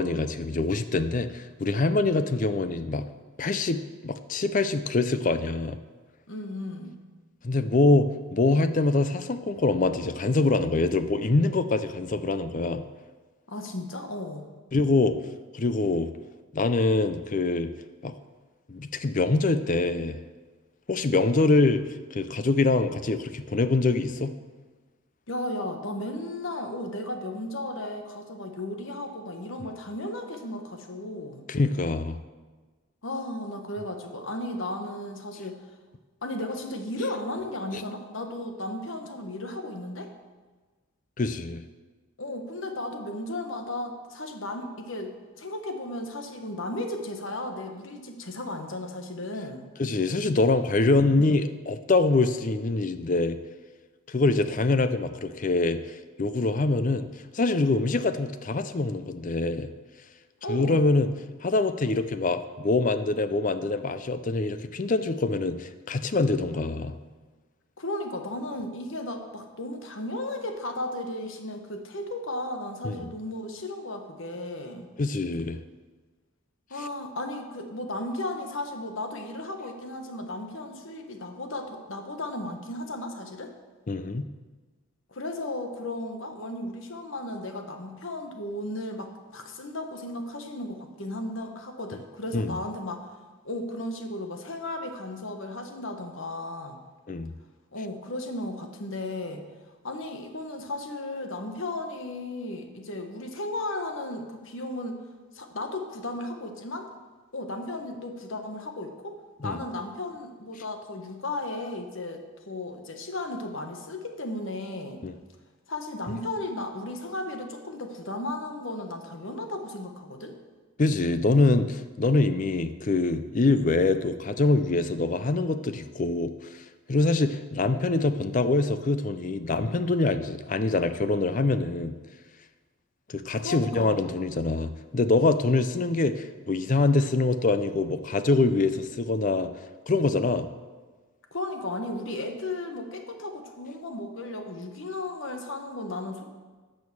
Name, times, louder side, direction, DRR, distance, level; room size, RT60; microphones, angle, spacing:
voice 1, 0.0-3.1 3.4-5.8 7.4-12.8 14.7-15.2 15.5-16.1 16.5-17.7 18.0-18.2 18.7-20.2 20.9-21.8 22.1-24.3 31.5-32.2 37.7-37.8 41.2-41.6 49.8-53.4 54.1-57.1 57.3-59.7 60.5-61.1 61.4-66.9 72.8-73.1 75.0-75.6 76.8-76.9 83.9-84.3 92.3-92.5 97.1-97.3 109.4-109.6 115.0-115.1 120.8-132.0 133.1-139.5 139.9-140.5, left 3 dB, 35° left, 11 dB, 0.5 m, -24 dB
voice 2, 6.3-7.0 13.5-14.5 25.3-31.4 33.0-35.6 36.2-40.1 42.2-49.7 60.4-60.9 67.8-74.9 76.7-83.5 85.1-93.0 93.4-96.8 97.7-99.4 99.8-105.0 105.3-106.9 107.3-109.1 109.4-115.0 115.7-120.3 133.4-134.0 141.3-146.2, left 1 dB, 60° left, 5 dB, 1.2 m, -35 dB
11.0 x 6.3 x 7.1 m, 1.3 s
head